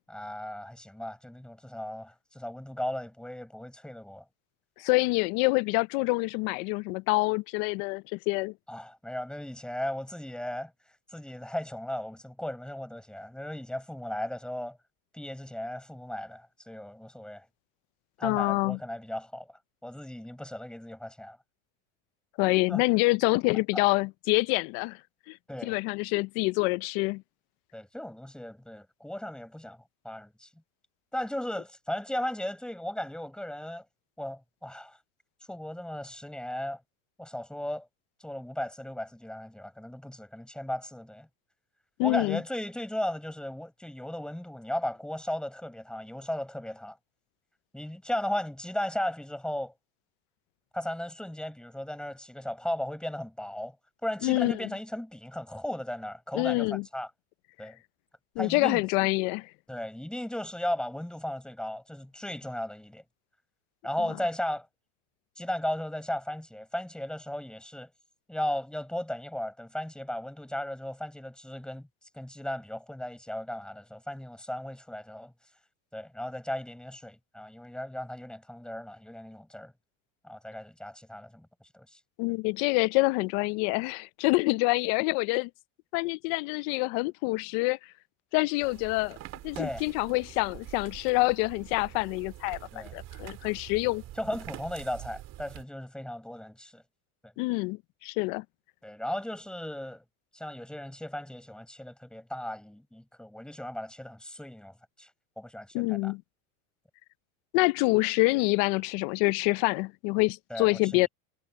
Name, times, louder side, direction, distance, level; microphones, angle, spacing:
voice 1, 0.1-4.2 8.7-14.8 15.1-17.4 18.2-19.5 19.8-21.4 22.7-22.8 25.5-25.8 27.7-29.8 30.0-30.5 31.1-33.8 34.2-35.0 35.5-36.8 37.2-37.9 38.2-41.3 42.0-47.0 47.7-49.7 50.7-53.8 54.0-57.1 57.6-57.8 58.4-58.8 59.7-63.0 63.8-64.7 65.4-67.9 68.3-71.9 72.1-75.3 75.9-79.7 80.2-81.5 81.7-82.0 89.6-89.8 92.7-93.0 94.2-96.8 97.2-97.3 98.8-100.0 100.3-105.1 105.4-106.1 110.5-111.1, left 1 dB, ahead, 7.8 m, -36 dB
voice 2, 4.8-8.5 18.2-18.8 22.4-25.0 25.3-25.4 25.6-27.2 42.0-42.4 54.2-54.7 56.3-56.8 58.4-59.5 82.2-85.5 85.9-87.8 88.3-89.2 89.4-92.6 92.9-94.0 97.4-98.4 105.7-106.2 107.5-111.1, left 25 dB, 55° left, 0.6 m, -26 dB
sound 1, 88.6-95.6, right 14 dB, 40° right, 3.2 m, -45 dB
supercardioid pair, 150°, 40 cm